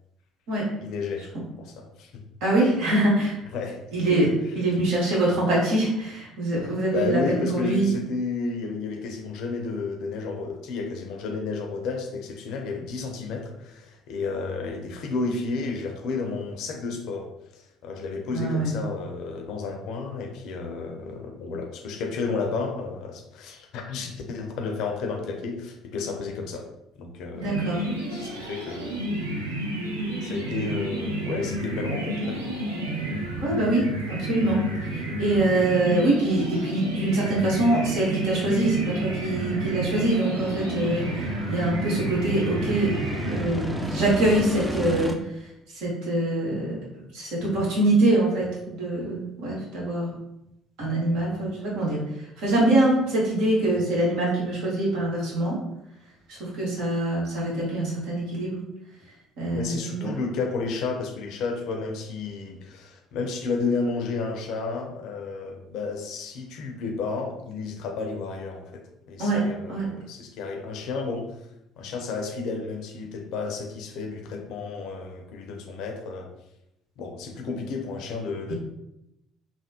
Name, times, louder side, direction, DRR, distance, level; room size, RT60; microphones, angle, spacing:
voice 1, 0.8-1.2 1.6-2.1 3.5-3.8 6.6-17.3 17.5-26.7 27.0-29.0 30.2-32.6 33.1-33.3 34.4-34.6 59.5-68.8 69.1-71.3 71.8-76.3 77.0-78.5, left 4 dB, 60° left, 3 dB, 0.5 m, -32 dB
voice 2, 2.4-3.4 3.9-7.9 18.3-18.7 27.3-27.8 33.4-34.6 34.9-43.0 43.3-45.1 45.7-46.8 47.1-50.1 50.8-52.0 52.4-55.6 56.3-58.6 59.4-60.2 69.2-69.4 69.7-69.9 78.5-78.6, right 1 dB, 65° right, -5 dB, 1.2 m, -24 dB
sound 1, 27.4-45.1, right 1 dB, 10° right, 0.4 m, -37 dB
sound 2, 27.4-44.0, right 1 dB, 90° right, 0.5 m, -31 dB
3.4 x 2.1 x 2.8 m, 0.86 s
figure-of-eight pair, 55°, 0 cm